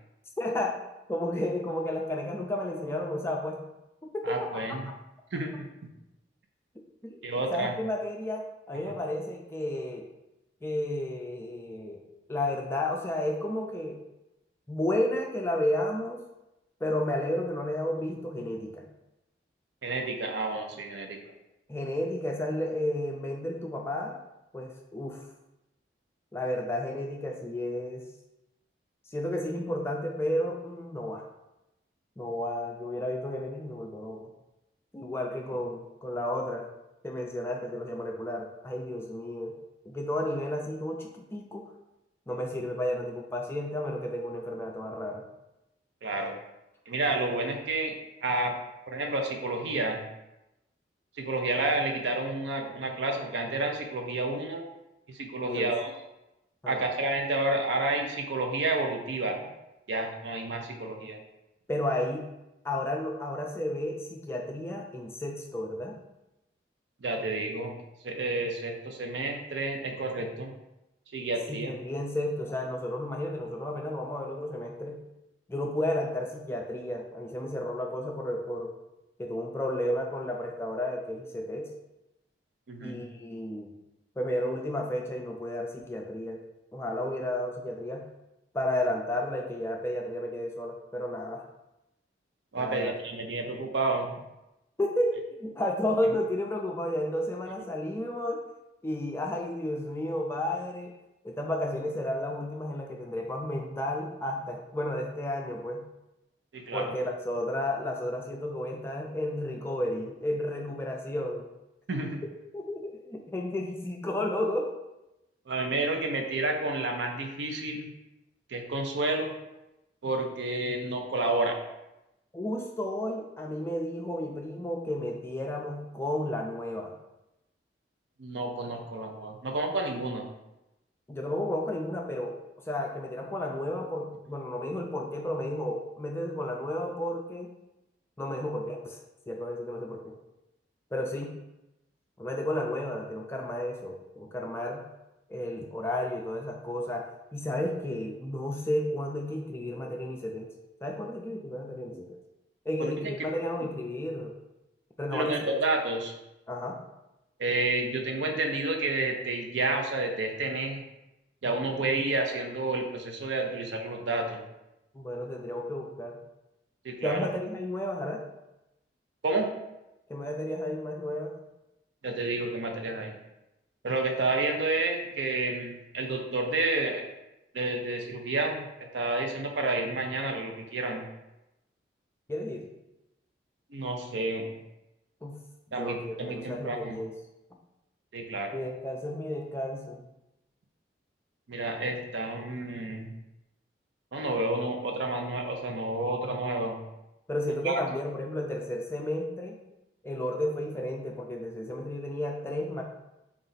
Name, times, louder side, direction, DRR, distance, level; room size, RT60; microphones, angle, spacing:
voice 1, 0.4-0.8 1.1-3.6 4.0-4.8 7.0-7.2 7.5-10.0 10.6-12.0 12.3-14.0 14.7-16.2 16.8-18.9 21.7-24.2 24.5-25.3 26.3-28.0 29.1-31.2 32.2-34.3 34.9-36.7 37.0-39.6 39.9-41.7 42.3-45.3 55.4-55.7 56.6-56.9 61.7-62.2 62.6-65.9 71.5-75.0 75.5-78.7 79.2-81.7 82.8-83.7 84.2-86.4 86.7-88.0 88.5-91.4 92.6-92.9 94.8-98.4 98.8-100.9 101.2-105.8 106.7-111.5 111.9-112.0 112.5-114.8 122.3-126.9 131.1-132.4 132.7-137.5 138.2-139.0 139.3-140.2 140.9-141.3 142.2-144.8 145.3-147.1 147.3-150.5 150.8-152.2 152.7-154.3 155.0-155.4 156.5-156.8 164.9-166.2 167.0-168.2 170.1-171.3 182.3-182.7 185.2-185.4 185.8-187.1 188.5-190.1 197.3-199.5 200.0-202.8, left 1 dB, 15° left, 1 dB, 0.3 m, -32 dB
voice 2, 4.2-4.9 5.3-5.7 7.2-7.8 19.8-21.2 46.0-46.4 46.9-48.0 48.2-48.6 48.9-50.0 51.2-54.6 55.1-55.9 56.7-59.4 59.9-61.2 67.0-67.7 68.0-70.5 71.1-71.7 82.7-83.0 92.5-94.2 106.5-107.0 111.9-112.2 115.5-117.9 118.5-119.3 120.0-121.6 128.2-130.2 152.8-152.9 153.2-153.3 155.1-156.1 157.4-160.8 161.4-164.4 166.8-167.2 169.2-169.5 172.0-173.1 173.8-177.1 177.5-181.1 183.7-184.5 185.7-187.0 188.1-188.5 191.5-193.2 194.1-196.8 197.6-197.8, right 2 dB, 85° right, 3 dB, 0.6 m, -30 dB
3.8 x 2.4 x 4.0 m, 0.93 s
head